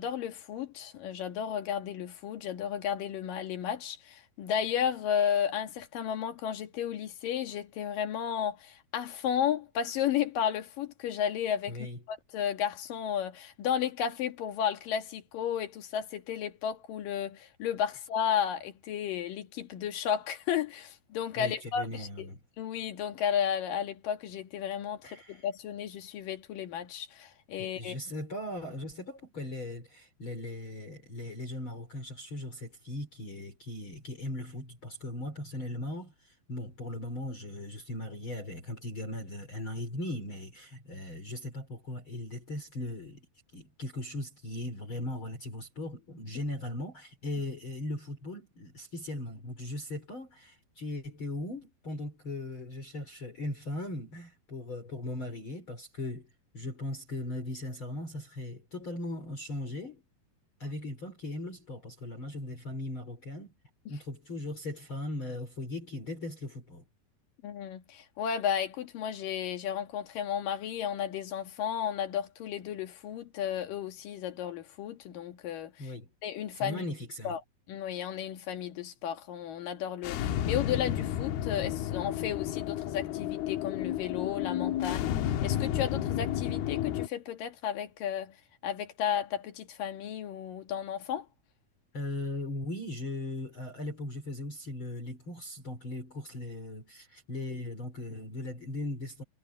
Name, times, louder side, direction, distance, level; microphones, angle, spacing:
voice 1, 0.0-11.8 12.1-22.3 22.6-28.0 67.4-75.9 76.2-76.9 77.2-77.4 77.7-85.0 85.4-88.4 88.6-91.3, left 9 dB, 65° left, 3.2 m, -33 dB
voice 2, 11.7-12.0 21.4-22.4 25.0-25.5 27.6-43.3 43.5-60.0 60.6-63.5 63.9-66.9 75.8-76.1 76.6-77.3 84.8-85.0 91.9-99.2, left 1 dB, 35° left, 4.3 m, -38 dB
sound 1, 80.0-87.1, left 11 dB, 85° left, 2.9 m, -32 dB
omnidirectional pair, 4.5 m